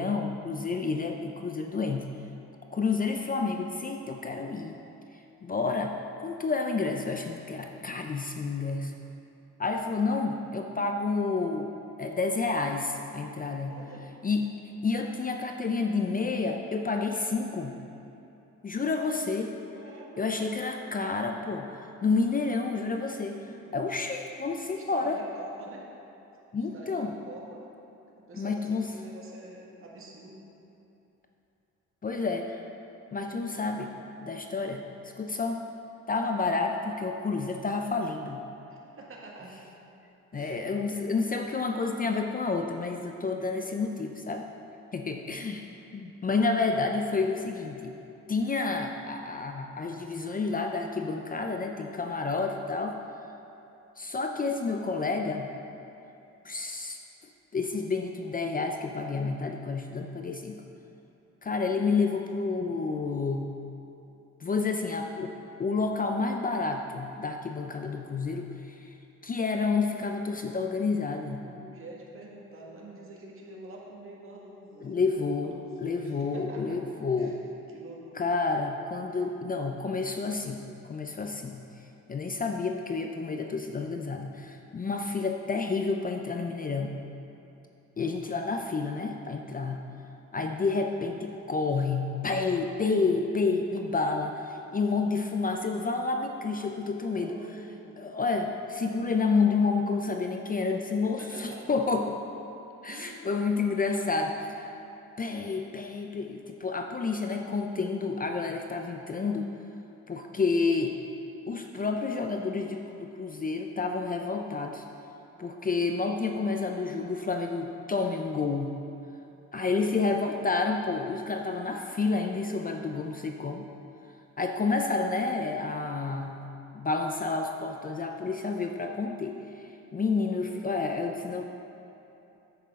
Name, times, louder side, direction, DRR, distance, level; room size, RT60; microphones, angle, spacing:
voice 1, 0.0-2.1 2.7-4.8 5.4-6.0 6.2-8.9 9.6-11.7 12.0-13.8 14.2-14.5 14.8-17.8 18.6-19.6 20.2-25.2 26.5-27.2 28.3-28.9 32.0-32.6 33.1-33.9 34.2-35.7 36.1-38.4 40.3-44.5 44.9-45.7 45.9-47.9 48.3-53.0 54.0-55.5 56.4-57.0 57.5-60.6 61.4-63.5 64.4-65.3 65.6-68.9 69.2-71.4 74.8-77.3 78.2-81.6 82.1-87.0 88.0-89.8 90.3-97.4 98.0-102.1 102.8-104.7 105.2-109.5 110.1-111.0 111.5-114.8 115.4-118.7 119.5-123.7 124.4-126.5 126.7-131.5, left 4 dB, 30° left, 4 dB, 0.6 m, -29 dB
voice 2, 13.7-14.0 19.7-20.3 23.4-23.7 24.7-25.9 26.7-27.6 28.2-30.4 38.7-39.6 40.3-40.6 40.9-41.0 71.4-76.8 77.2-77.3 77.7-78.4 79.1-79.2 97.1-98.0 101.2-101.7 102.9-103.4, right 2 dB, 45° right, -3 dB, 1.9 m, -47 dB
10.0 x 7.9 x 3.7 m, 2.9 s
cardioid pair, 90°, 30 cm